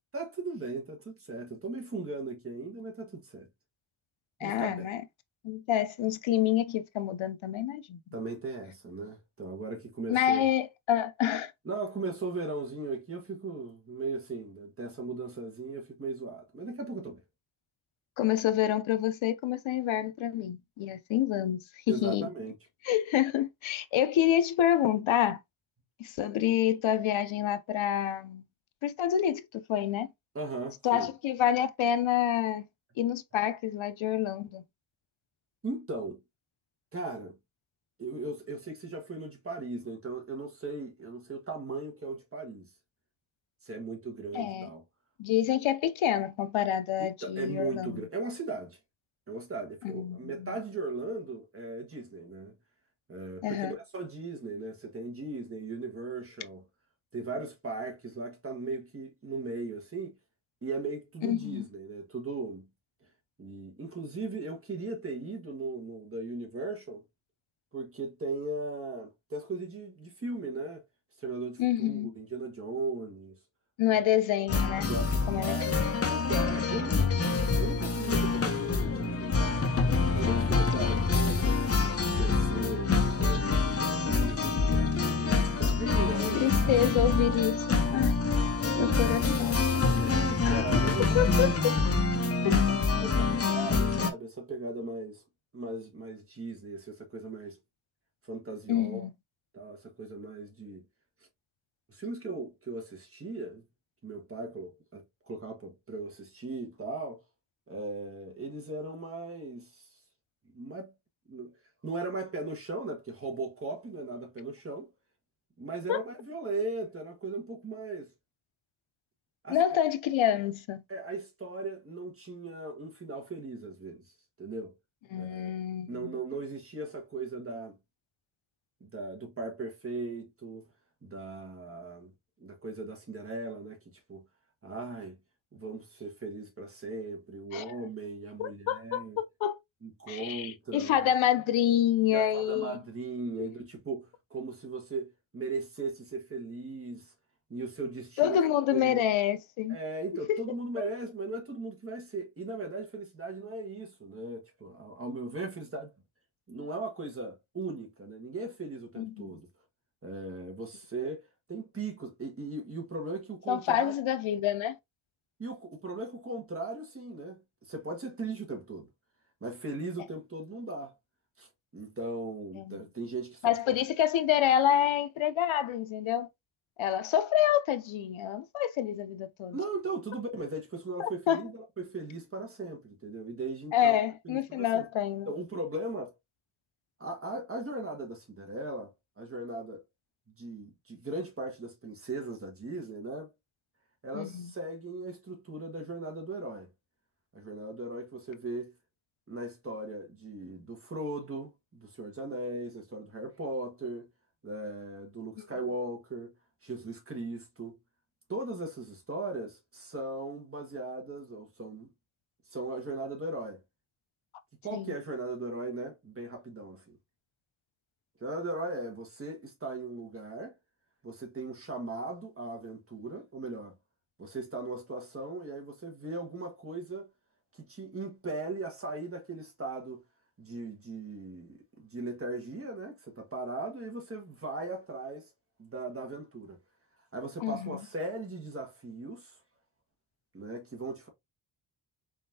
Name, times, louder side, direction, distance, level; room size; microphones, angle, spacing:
voice 1, 0.1-3.5 4.4-4.9 8.1-10.4 11.6-17.2 21.9-22.5 30.3-31.1 35.6-36.2 36.9-37.4 38.0-42.7 43.6-44.8 47.0-48.8 49.3-52.6 53.1-56.6 57.1-60.2 60.6-62.7 63.4-67.0 67.7-70.8 71.2-73.4 74.8-77.1 77.6-79.7 80.1-81.3 82.0-86.8 88.7-92.0 92.4-95.2 95.5-97.6 98.3-99.1 99.5-100.8 101.9-103.6 104.0-107.2 107.7-109.9 110.5-110.9 111.3-111.6 111.8-114.9 115.6-118.1 119.4-119.6 120.9-124.1 124.4-124.7 125.2-125.6 125.9-127.8 128.8-130.6 131.0-132.1 132.4-134.2 134.6-135.2 135.5-139.2 139.8-141.0 142.1-147.1 147.5-148.4 148.7-149.0 149.7-155.9 156.5-159.5 160.0-163.9 165.4-167.4 167.7-168.9 169.4-170.9 171.4-171.5 171.7-173.6 179.5-184.0 184.2-184.8 185.3-186.1 187.0-189.8 190.4-193.3 194.0-196.7 197.3-198.7 199.3-204.1 204.4-206.3 206.6-207.8 208.3-211.9 212.5-213.6 214.6-217.0 218.2-220.6 221.0-223.8 224.2-227.1 227.5-230.0 230.4-235.3 235.6-236.6 237.1-239.3 240.3-241.1, right 2 dB, 30° right, 1.4 m, -38 dB
voice 2, 4.4-5.0 5.4-8.0 10.1-11.5 18.2-21.6 21.9-22.3 22.9-25.4 26.0-28.4 28.8-30.1 30.8-32.6 33.0-34.6 44.3-44.7 45.2-48.0 49.8-50.5 53.4-53.7 61.2-61.7 71.6-72.1 73.8-74.9 75.3-75.9 80.7-80.9 86.3-88.1 88.8-89.6 90.4-90.6 91.0-91.8 92.4-92.6 98.7-99.1 115.9-116.0 119.5-120.8 125.1-126.1 137.5-137.7 138.4-139.6 140.1-142.8 148.2-149.8 150.8-150.9 159.0-159.3 163.5-164.8 172.6-172.8 173.4-176.3 176.8-179.6 181.0-181.4 183.7-185.3 194.1-194.5 205.4-205.5 214.7-214.9 237.4-237.8, left 11 dB, 75° left, 0.6 m, -28 dB
sound 1, 74.5-94.1, left 4 dB, 30° left, 0.7 m, -26 dB
4.1 x 3.7 x 2.7 m
wide cardioid pair, 135°, 47 cm